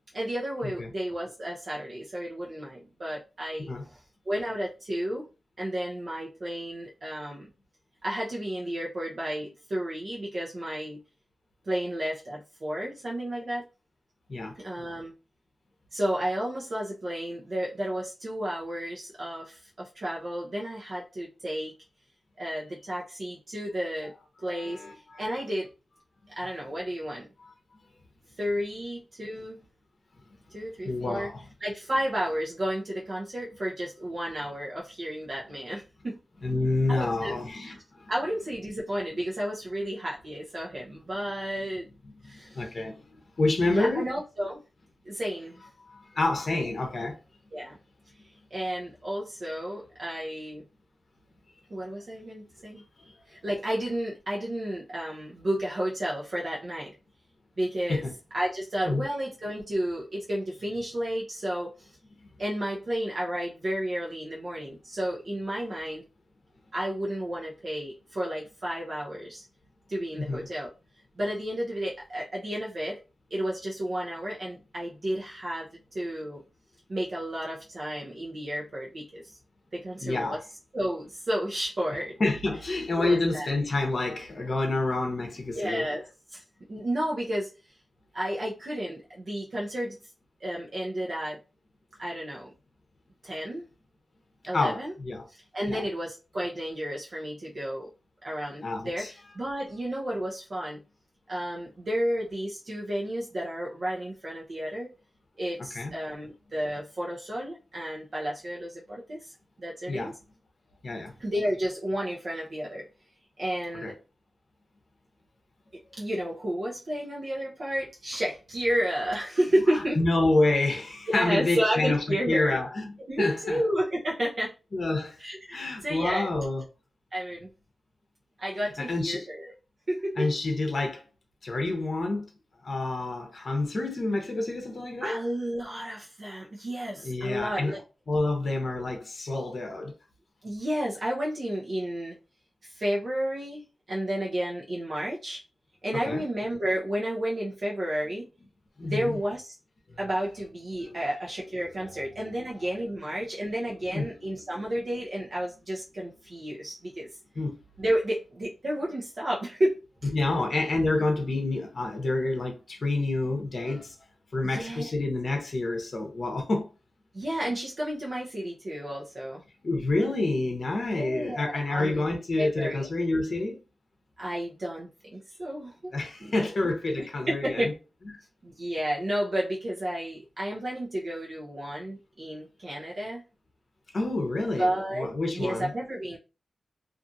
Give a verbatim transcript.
And the other way Okay. day was a Saturday, so it wouldn't mind. But I Uh-huh. went out at two, and then my plane. Um, I had to be in the airport by three because my plane left at four, something like that. Yeah. Um, so I almost lost the plane. There, there was two hours of of travel. Then I had to take uh, the taxi to the place, and I did. I don't know. What do you want? Three, two, two, three, four, Wow. like five hours going to the concert for just one hour of hearing that man. I was just, No. I wouldn't say disappointed because I was really happy I saw him, but Okay. Which yeah, and member? also Zayn, Oh, Saint. Okay. yeah, and also I, what was I going to say? Like I didn't, I didn't um, book a hotel for that night because I just thought, well, it's going to, it's going to finish late, so and my plane arrived very early in the morning. So in my mind, I wouldn't want to pay for like five hours to be in the Mhm. hotel. But at the end of the day, at the end of it, it was just one hour, and I did have to make a lot of time in the airport because the concert Yeah. was so so short. And It why you was didn't that. spend time like going around Mexico City? Yes. No, because I I couldn't. The concert um, ended at I don't know ten, Oh, eleven, yeah. and then Yeah. it was quite dangerous for me to go around there. Out. But you know what was fun, um, there are these two venues that are right in front of the other. It's Okay. um, the Foro Sol and Palacio de los Deportes, that's their Yeah. names. Yeah. Yeah. They are just one in front of the other, and Okay. you know who was playing on the other part? Shakira. No way. I'm a Yeah, so big I fan could of hear her. Shakira. Me too. Uh, So yeah, wow. I mean, I got to And hear she her. and she did like thirty-one uh concerts in Mexico City, something like A that. lot of them. Yes, a Yeah, lot. and Like all of them are like sold out. yes, I went in in February and then again in March. And I Okay. remember when I went in February, there Mhm. was about to be a, a Shakira concert, and then again in March, and then again in some other date, and I was just confused because Mhm. there they, they, they wouldn't stop. No, and, and they're going to be new, uh, there are like three new dates for Mexico Yeah, City in the next year. So wow, yeah, and she's coming to my city too, also. really nice. Are- And Yeah, are you on going to to the February. concert in your city? I don't think so. To repeat the concert again. Yeah, no, but because I I am planning to go to one in Canada, Oh, really? but What? Which yes, I've one? never been.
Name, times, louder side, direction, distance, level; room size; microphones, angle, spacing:
voice 1, 0.1-4.0 4.3-5.3 5.6-7.5 8.0-11.0 11.6-13.6 14.6-15.1 15.9-21.7 22.4-24.1 24.4-24.8 25.2-25.7 26.4-27.3 28.4-29.6 30.5-31.3 31.6-36.2 36.9-37.3 37.6-37.8 38.1-41.8 42.2-42.7 43.7-44.6 45.1-45.6 47.5-47.8 48.5-50.6 51.7-52.8 53.3-56.9 57.6-58.0 58.3-61.9 62.4-66.0 66.7-69.4 69.9-70.7 71.2-73.0 73.3-75.7 75.9-76.4 76.9-79.3 79.7-80.4 80.7-82.2 83.0-83.5 85.5-86.4 86.7-87.7 88.1-90.0 90.4-91.4 92.0-92.5 93.2-93.6 94.4-94.9 95.3-97.9 98.2-100.8 101.3-104.9 105.4-110.1 111.2-112.9 113.4-114.0 116.0-120.0 121.1-122.6 123.1-124.6 125.2-126.3 127.1-127.5 128.4-129.5 129.9-130.3 135.0-137.8 140.4-142.2 142.6-143.6 143.9-145.4 145.8-148.3 148.8-149.5 150.0-157.1 157.8-159.8 160.0-160.1 164.4-164.9 167.1-169.4 171.0-172.0 172.4-172.9 174.2-175.9 176.2-176.7 177.0-177.7 178.4-183.2 184.6-186.2, equal, 50° right, 0.6 m, -32 dB
voice 2, 24.6-25.2 27.4-27.5 30.8-31.4 36.4-38.1 42.2-44.0 45.8-47.2 53.0-53.2 57.9-58.1 58.9-59.1 70.2-70.5 80.0-80.4 82.2-85.8 94.5-95.3 95.7-95.9 98.6-99.1 105.6-105.9 109.9-110.2 110.8-111.1 113.8-113.9 119.7-122.9 123.2-123.6 124.7-125.2 125.5-126.6 128.8-129.3 130.2-131.0 131.4-132.2 132.6-135.2 137.0-137.7 138.1-139.9 145.9-146.2 148.8-149.2 150.8-151.0 151.8-152.1 152.4-152.5 153.4-154.1 154.5-154.6 157.3-157.5 160.1-163.9 164.3-166.7 169.6-173.6 175.9-177.7 183.9-185.7, left 2 dB, 55° left, 0.7 m, -28 dB
2.5 x 2.4 x 2.6 m
cardioid pair, 65°, 0 cm